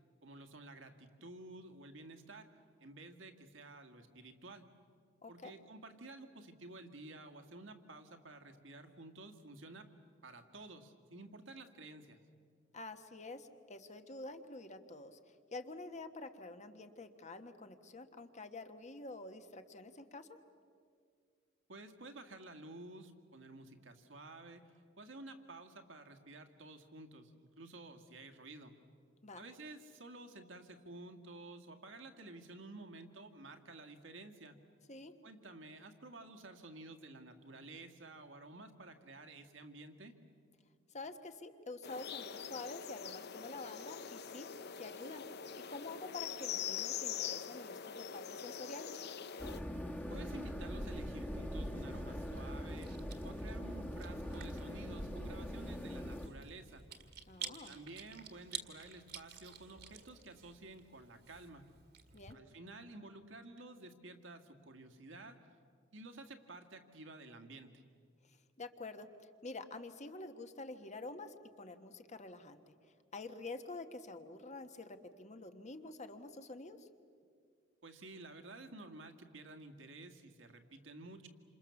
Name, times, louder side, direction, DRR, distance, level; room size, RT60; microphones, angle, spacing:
voice 1, 0.2-2.5 2.8-4.7 5.3-9.9 10.2-12.2 21.7-28.7 29.4-34.6 35.2-40.2 50.1-52.9 53.2-56.8 57.4-61.6 62.3-65.4 65.9-67.7 77.8-81.3, right 2 dB, 70° right, 5 dB, 2.1 m, -52 dB
voice 2, 5.2-5.5 12.7-20.4 29.2-29.4 34.9-35.1 40.9-44.5 44.7-45.4 45.7-49.0 57.3-57.7 62.1-62.4 68.3-69.1 69.4-72.6 73.1-76.9, left 2 dB, 35° left, 8 dB, 1.4 m, -48 dB
sound 1, 41.8-49.6, left 8 dB, 55° left, 0.8 m, -43 dB
sound 2, 49.4-56.3, equal, 10° left, 1.6 m, -42 dB
Chewing mastication, 52.1-62.3, right 7 dB, 55° right, 2.0 m, -52 dB
28.0 x 27.5 x 7.1 m, 2.2 s
head